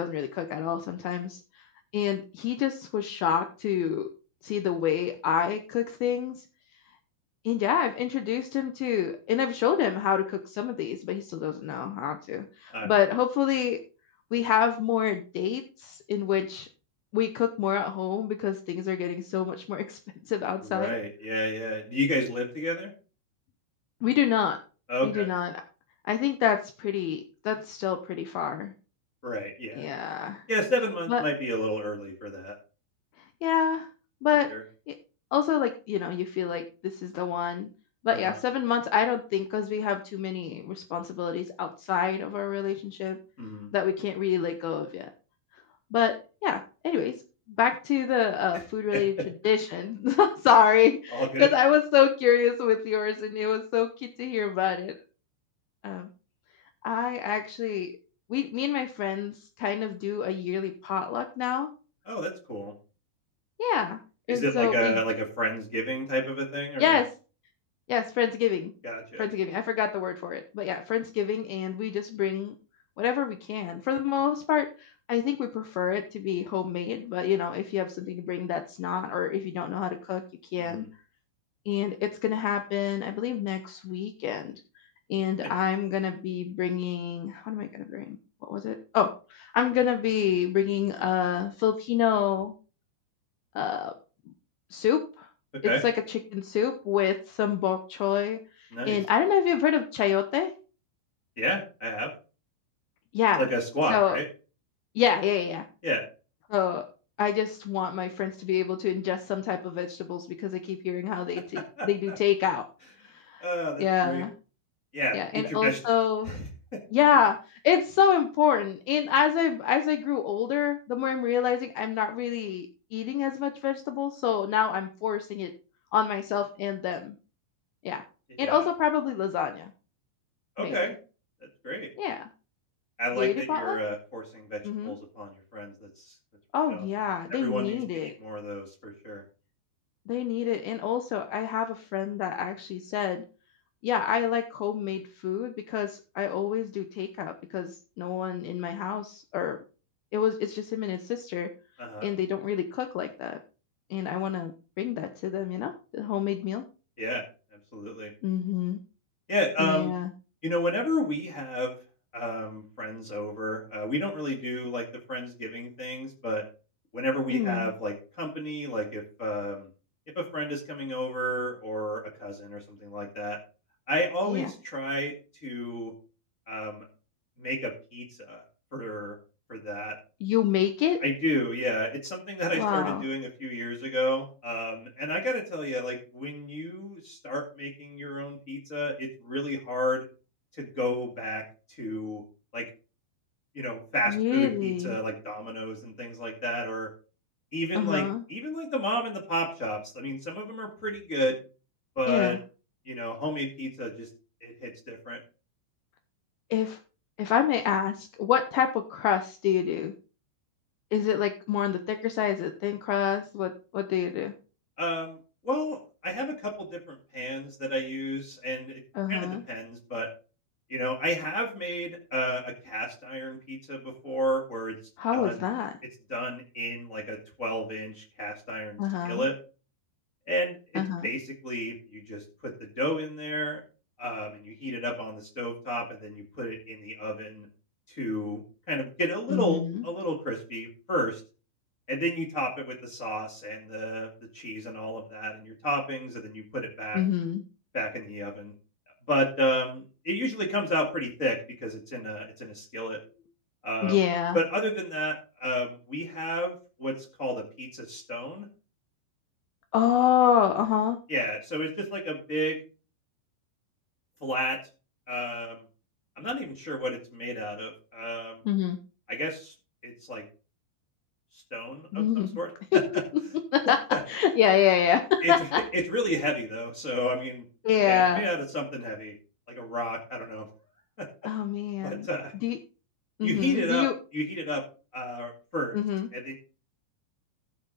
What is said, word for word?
doesn't really cook at all sometimes. And he just was shocked to see the way I cook things. And yeah, I've introduced him to, and I've showed him how to cook some of these, but he still doesn't know how to. Uh, But hopefully, we have more dates in which we cook more at home because things are getting so much more expensive outside. right. Yeah, yeah. Do you guys live together? We do not. We do Okay. not. I think that's pretty, that's still pretty far. Right. Yeah. Yeah. Yeah. Seven months But might be a little early for that. yeah, For but sure. it also, like, you know, you feel like this is the one. But yeah, Uh-huh. seven months, I don't think, because we have too many responsibilities outside of our relationship Mhm. that we can't really let go of yet. But yeah, anyways, back to the uh, food related tradition. Sorry, All because good. I was so curious with yours and it was so cute to hear about it. Um, I actually, we, me and my friends kind of do a yearly potluck now. Oh, that's cool. Yeah. Is And it like so a we, like a friendsgiving type of a thing, or yes, yes, Friendsgiving. gotcha? Friendsgiving. I forgot the word for it. But yeah, Friendsgiving. And we just bring whatever we can. For the most part, I think we prefer it to be homemade. But, you know, if you have something to bring that's not, or if you don't know how to cook, you can. Mhm. And it's going to happen, I believe, next weekend. And I'm going to be bringing, what am I going to bring? What was it? Oh, I'm going to be bringing a Filipino uh, soup. Okay. It's like a chicken soup with some bok choy. And Nice. I don't know if you've heard of chayote. Yeah, I have. It's Yeah. like a squash, So, right? yeah, yeah, yeah. Yeah. So I just want my friends to be able to ingest some type of vegetables because I keep hearing how they take they do takeout. Oh, that's great. Yeah. Yeah, Yeah. And eat your vegetables. also, yeah, it's so important. And as I as I grew older, the more I'm realizing I'm not really eating as much vegetables. So now I'm forcing it on myself and them. Yeah. And Yeah. also probably lasagna, Okay, maybe. that's great. Yeah. I Do you like do that you're, potluck? uh, forcing Mhm. vegetables upon your friends. That's that's Oh, really awesome. yeah, they Everyone needs need to eat it. more of those for sure. They need it. And also, I have a friend that actually said, "Yeah, I like homemade food because I always do takeout because no one in my house, or it was it's just him and his sister, Uh-huh. and they don't really cook like that. And I want to bring that to them, you know, the homemade meal." Yeah, absolutely. Mhm. Yeah, um, Yeah. you know, whenever we have, um, friends over, uh, we don't really do, like, the friendsgiving things, but whenever we Mm. have, like, company, like, if, um, if a friend is coming over or a cousin or something like that, I Yeah. always try to, um, make a pizza for for that. You make it? I do, yeah. It's something that I started Wow. doing a few years ago, um, and I gotta tell you, like, when you start making your own pizza, it's really hard to go back to, like, you know, fast food Really? pizza, like Domino's and things like that, or even, like Uh-huh. even, like, the mom and the pop shops. I mean, some of them are pretty good, but, Yeah. you know, homemade pizza just it hits different. If if I may ask, what type of crust do you do? Is it, like, more on the thicker side? Is it thin crust? What what do you do? Um, well, I have a couple different pans that I use, and it kinda Uh-huh. depends, but you know, I have made a, a cast iron pizza before where it's How was done that? it's done in like a twelve inch cast iron Uh-huh. skillet. And it's Uh-huh. basically you just put the dough in there, um, and you heat it up on the stove top, and then you put it in the oven to kind of get a little Mhm. a little crispy first, and then you top it with the sauce and the the cheese and all of that and your toppings, and then you put it back Mhm. back in the oven. But, um, it usually comes out pretty thick because it's in a it's in a skillet. Um, Yeah. but other than that, um, we have what's called a pizza stone. Oh, uh-huh. Yeah, so it's just like a big flat, um, I'm not even sure what it's made out of. Um, Mhm. I guess it's like stone of some Mhm. sort. Yeah, yeah, yeah. It's it's really heavy though, so I mean, yeah, it's made Yeah. out of something heavy, like a rock, I don't know. Oh, But, man. uh Do you You heat Mhm. it Do up you you heat it up, uh, first, Mhm. and then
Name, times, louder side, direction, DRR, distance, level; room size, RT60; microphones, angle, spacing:
voice 1, 0.0-1.4 1.9-4.1 4.4-6.4 7.5-13.8 14.3-16.7 17.1-20.0 20.3-20.9 24.0-24.6 25.0-25.5 26.1-28.7 29.8-30.4 31.1-31.2 33.4-33.9 34.2-34.5 34.9-35.0 35.3-37.7 38.0-43.2 43.7-45.1 45.9-46.2 46.4-47.2 47.6-49.1 49.4-55.0 55.8-56.1 56.8-57.9 58.3-61.7 63.6-64.0 64.3-65.0 66.8-67.0 67.9-68.7 69.2-72.5 73.0-80.2 80.5-80.9 81.7-84.6 85.1-88.2 88.5-92.5 93.6-93.9 94.7-95.3 95.6-95.9 96.3-100.5 103.1-103.4 103.9-104.2 105.0-105.7 106.5-106.8 107.2-112.6 113.1-113.4 113.8-114.3 115.1-116.3 116.9-122.7 122.9-125.5 125.9-127.2 127.9-128.0 128.4-129.7 130.6-130.8 132.0-132.2 133.2-133.8 134.6-135.0 136.5-138.1 140.1-143.2 143.8-147.7 148.0-149.6 150.1-151.5 152.0-153.4 153.9-154.5 154.8-156.6 158.2-158.8 159.6-160.1 167.3-167.7 174.3-174.5 180.2-181.0 182.5-183.0 194.1-195.0 197.8-198.2 202.1-202.4 206.5-206.8 207.2-209.9 210.9-214.3 219.0-219.4 225.0-225.7 228.8-229.3 230.8-231.1 239.3-239.8 246.9-247.4 253.8-254.4 259.7-261.0 268.5-268.8 271.9-272.3 272.7-272.8 273.5-273.8 274.1-275.6 277.6-278.3 281.2-282.1 282.4-282.6 283.2-283.9 285.7-286.1, left 10 dB, 85° left, 7 dB, 2.1 m, -27 dB
voice 2, 20.6-22.9 24.9-25.3 29.2-29.8 30.5-32.5 34.5-34.6 38.1-38.4 43.4-43.7 48.9-49.0 51.1-51.5 62.1-62.7 64.3-67.0 68.8-69.3 80.6-80.9 85.4-85.5 95.6-95.8 98.7-99.0 101.4-102.1 103.4-104.2 105.8-106.0 111.8-112.2 113.4-114.2 114.9-115.8 116.2-116.5 128.4-128.6 130.6-130.9 131.6-131.9 133.0-136.1 136.7-136.8 137.3-139.2 151.8-152.1 157.0-157.2 157.7-158.1 159.3-159.9 160.4-161.7 162.1-166.4 166.9-169.7 170.1-173.4 173.9-175.1 175.4-175.9 176.5-176.8 177.4-178.4 178.7-179.1 179.5-179.9 181.0-190.0 190.6-191.4 191.7-192.2 192.5-192.6 193.5-196.9 197.5-201.4 201.9-202.3 202.8-204.1 204.4-205.2 214.8-215.2 215.4-218.8 219.1-220.1 220.7-224.7 225.1-225.4 226.1-228.8 229.0-229.3 230.3-233.6 234.0-237.5 237.9-238.4 238.7-241.2 241.9-247.0 247.7-248.5 249.1-253.0 253.6-253.9 254.3-256.9 257.2-258.4 261.1-262.6 264.2-264.6 265.1-265.6 266.2-268.4 269.1-269.5 269.8-270.2 271.5-272.8 273.9-274.0 275.2-275.3 275.7-277.4 277.9-279.1 279.5-280.4 281.8-282.3 283.2-283.9 284.1-284.6 284.9-285.7 286.1-286.3, equal, 40° left, 1 dB, 1.1 m, -31 dB
15.0 x 5.9 x 4.0 m, 0.33 s
omnidirectional pair, 5.5 m